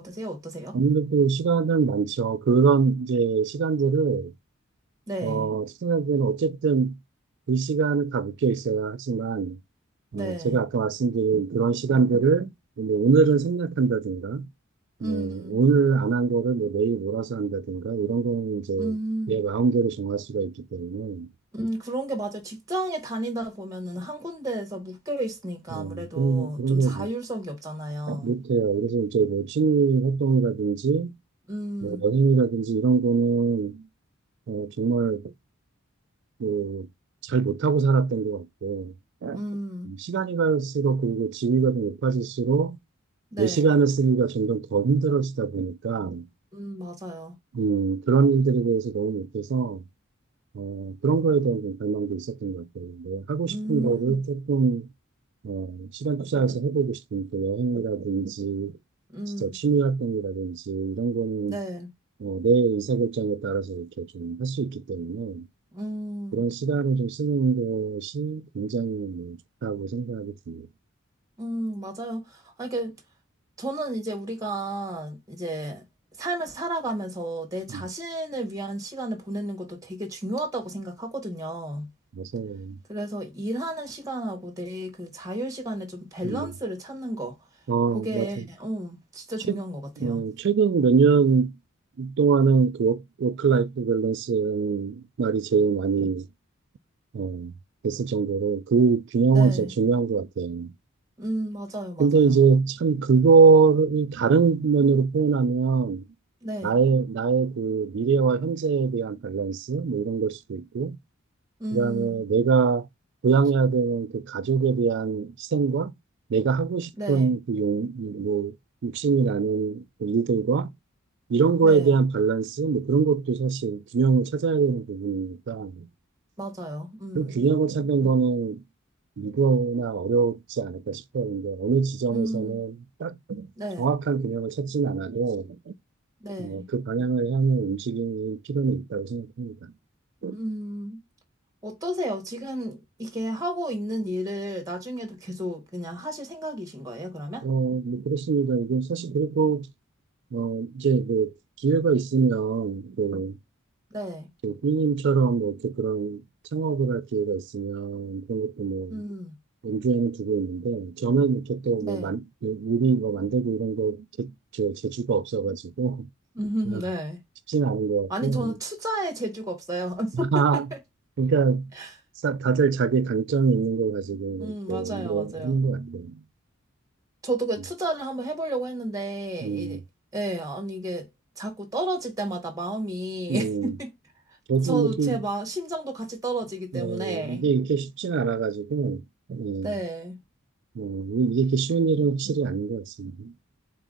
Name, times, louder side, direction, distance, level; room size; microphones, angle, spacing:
voice 1, 0.0-0.7 5.1-5.5 10.1-10.6 15.0-15.6 18.8-19.4 21.5-28.3 31.5-32.0 39.3-39.9 43.3-43.7 46.5-47.3 53.5-54.2 59.1-59.6 61.5-61.9 65.7-66.4 71.4-73.0 73.6-75.8 76.2-81.9 82.9-87.4 87.9-90.2 99.3-99.7 101.2-102.4 106.4-106.7 111.6-112.2 117.0-117.3 121.6-121.9 126.4-127.4 132.1-132.6 133.6-133.9 136.2-136.7 140.3-141.0 141.6-147.5 153.9-154.3 158.9-159.3 161.8-162.1 166.3-167.2 168.1-170.8 171.7-171.9 174.4-175.5 177.2-179.8 180.1-181.1 181.4-183.9 184.6-187.4 189.6-190.2, right 1 dB, 15° right, 1.0 m, -32 dB
voice 2, 0.7-4.3 5.2-7.0 7.5-9.6 10.1-12.5 12.8-14.5 15.0-18.9 19.3-21.3 25.7-27.1 28.1-31.2 31.8-33.9 34.5-35.3 36.4-36.9 37.2-38.9 39.2-39.4 39.8-42.8 43.4-46.3 47.5-49.8 50.5-54.9 55.4-58.8 59.4-61.6 62.2-65.5 66.3-70.7 77.7-77.8 82.1-82.8 86.2-86.5 87.7-88.4 89.5-89.6 90.0-91.5 92.0-96.3 97.1-97.5 97.8-100.7 102.0-106.0 106.6-111.0 111.7-112.9 113.2-115.9 116.3-118.5 118.8-120.7 121.3-125.9 127.1-128.6 129.2-133.5 133.8-135.7 136.4-139.7 140.2-140.4 147.4-149.7 150.3-153.4 154.4-156.2 156.5-159.0 159.6-166.1 166.7-166.8 167.5-168.6 170.1-170.7 171.2-171.7 172.2-176.2 179.4-179.8 183.3-183.8 184.5-185.2 186.7-189.0 189.3-189.7 190.8-193.3, right 5 dB, 60° right, 0.4 m, -24 dB
4.0 x 2.5 x 3.6 m
head